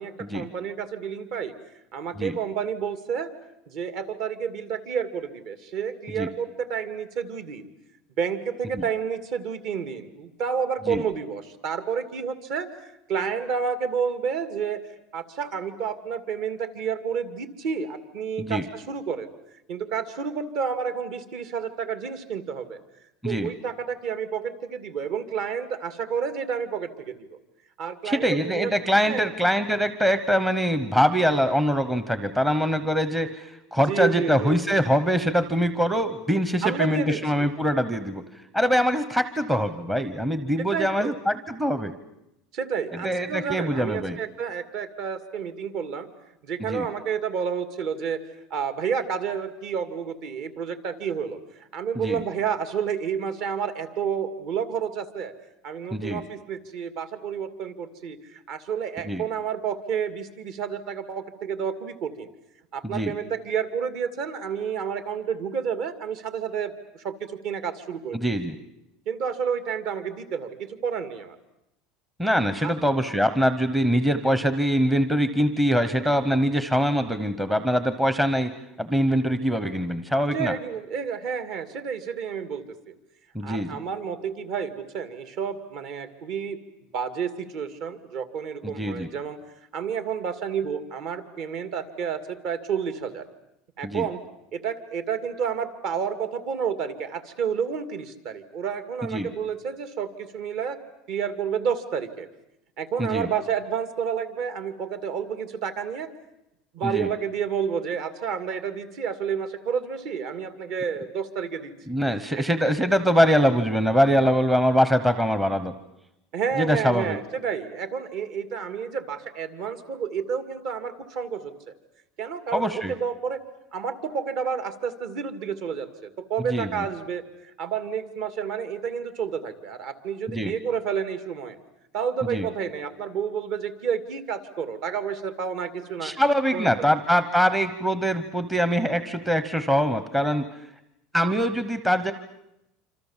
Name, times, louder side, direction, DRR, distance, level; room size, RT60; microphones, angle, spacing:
voice 1, 0.0-1.5 1.9-3.3 3.7-7.7 8.2-14.8 15.1-19.3 19.7-22.8 23.2-27.4 27.8-28.7 29.0-29.3 33.8-34.8 36.6-37.5 40.6-41.2 42.5-46.1 46.4-48.2 48.5-51.4 51.7-55.3 55.6-62.3 62.7-68.2 69.1-71.4 72.6-72.7 80.3-82.9 83.4-86.6 86.9-89.4 89.7-93.2 93.8-94.2 94.5-100.8 101.1-102.3 102.8-106.1 106.7-111.7 112.4-112.5 116.3-121.7 122.2-123.4 123.7-131.6 131.9-136.1 136.5-136.7, right 7 dB, 50° right, 10 dB, 2.3 m, -30 dB
voice 2, 28.0-38.2 38.5-41.9 42.9-44.2 46.6-46.9 51.9-52.2 55.9-56.2 59.0-59.2 62.8-63.1 68.1-68.6 72.2-78.5 78.8-80.5 83.3-83.8 88.6-89.1 93.8-94.1 99.1-99.3 103.0-103.3 106.8-107.1 111.9-115.7 116.6-117.2 122.5-122.9 126.5-126.9 130.3-130.5 132.3-132.5 136.0-140.5 141.1-142.1, equal, 5° right, 11 dB, 0.9 m, -23 dB
27.0 x 26.5 x 7.3 m, 0.83 s
cardioid pair, 170°, 0 cm